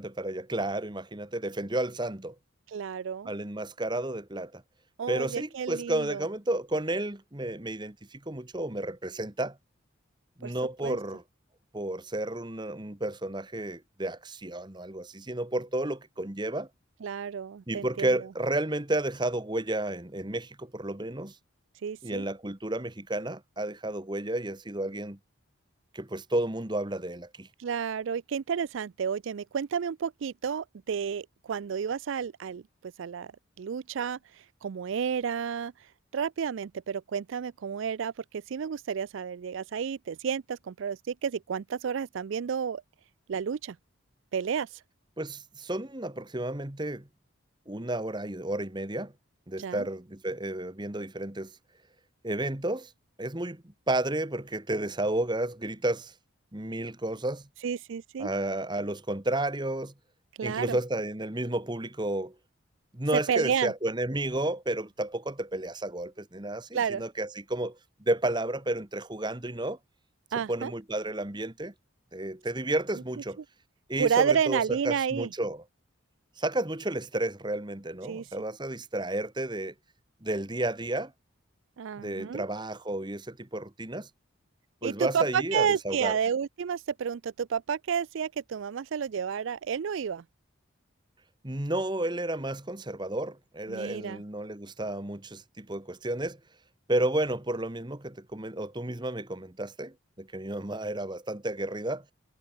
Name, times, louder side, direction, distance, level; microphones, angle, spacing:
voice 1, 0.0-2.3 3.2-4.6 5.1-9.6 10.4-11.2 11.7-16.7 17.7-21.3 22.0-25.2 25.9-27.5 45.2-47.1 47.7-49.1 49.5-51.5 52.2-52.9 53.2-56.1 56.5-57.4 58.2-59.9 60.4-62.3 62.9-69.8 70.5-71.7 72.1-73.4 73.9-75.6 76.4-79.7 80.2-81.1 82.0-84.1 84.8-86.2 91.4-96.4 96.9-102.0, right 1 dB, 20° right, 1.4 m, -32 dB
voice 2, 2.7-3.3 5.0-6.2 10.4-10.5 10.8-11.0 17.0-18.1 21.8-22.2 27.6-32.6 33.0-33.3 33.6-35.7 36.1-42.8 43.3-43.8 44.3-44.8 49.6-49.8 57.6-58.3 60.4-60.8 63.1-63.7 66.7-67.0 70.3-70.7 74.0-75.3 78.0-78.3 81.8-82.4 84.8-90.2 93.7-94.2, right 7 dB, 65° right, 0.4 m, -31 dB
head